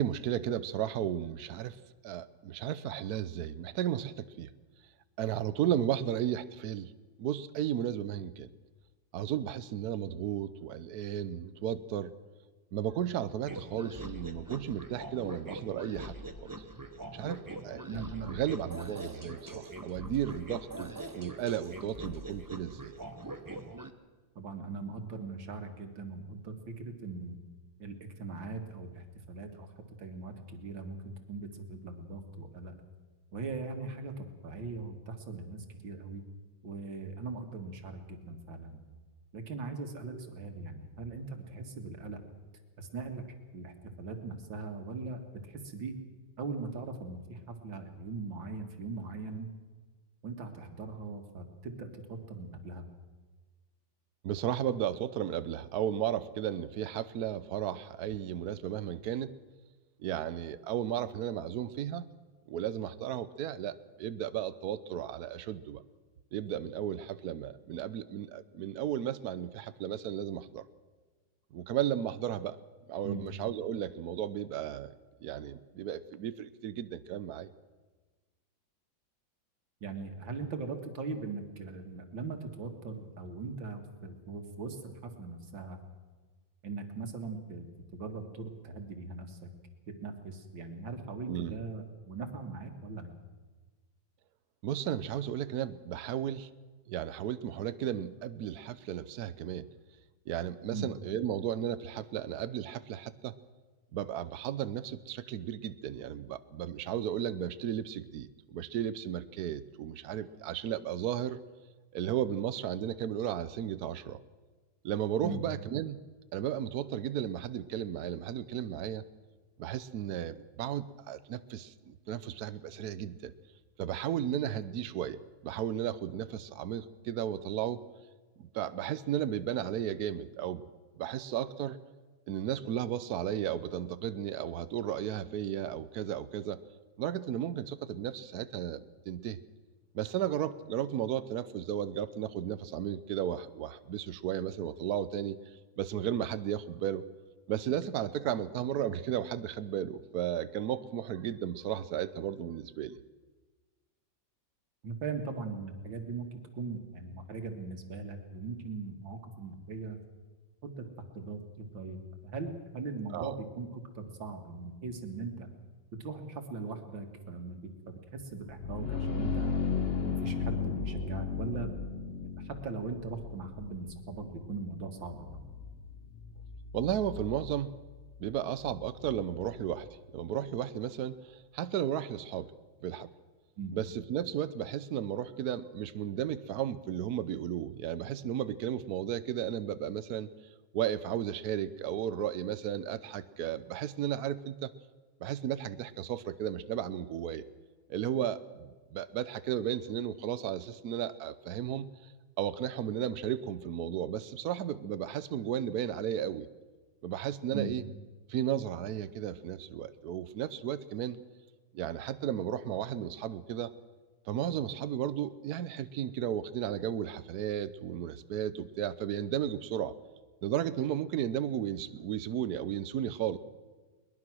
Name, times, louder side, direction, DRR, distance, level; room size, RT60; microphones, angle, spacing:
voice 1, 0.0-1.8 2.0-4.5 5.2-6.9 7.2-8.5 9.1-12.1 12.7-16.2 16.4-16.5 17.1-22.9 40.0-40.2 54.2-59.3 60.0-62.1 62.5-65.8 66.3-70.6 71.5-72.6 72.9-74.9 75.2-77.5 91.3-91.6 94.6-96.5 96.9-99.7 100.3-103.3 103.9-111.4 111.9-114.2 114.8-116.0 116.3-119.0 119.6-123.3 123.8-127.8 128.4-130.6 131.0-131.8 132.3-136.6 137.0-139.4 139.9-145.4 145.8-147.1 147.5-153.0 163.1-163.4 176.7-177.7 178.2-179.9 180.1-182.5 182.8-183.1 183.7-190.3 190.7-194.7 195.2-197.4 197.9-202.1 202.4-206.5 207.0-207.8 208.3-211.2 211.7-213.7 214.3-219.9 220.4-223.4, right 10 dB, 65° right, 14 dB, 1.2 m, -34 dB
sound 1, 13.4-23.9, right 2 dB, 20° right, 0.5 m, -43 dB
voice 2, 17.9-18.3 24.4-27.4 27.8-29.7 30.0-32.7 33.3-36.2 36.6-38.8 39.3-42.2 42.8-45.2 45.5-45.9 46.4-49.5 50.2-52.8 73.0-73.2 79.8-85.8 86.6-87.7 87.9-89.5 90.0-93.1 100.7-100.9 115.2-115.4 154.8-160.0 160.6-160.8 161.1-165.5 166.0-169.5 170.1-175.4 183.6-183.8 207.5-207.7, right 4 dB, 80° right, 5 dB, 2.6 m, -40 dB
sound 2, 168.4-180.0, left 5 dB, 35° left, 1.4 m, -36 dB
21.5 x 20.5 x 6.2 m, 1.3 s
omnidirectional pair, 2.1 m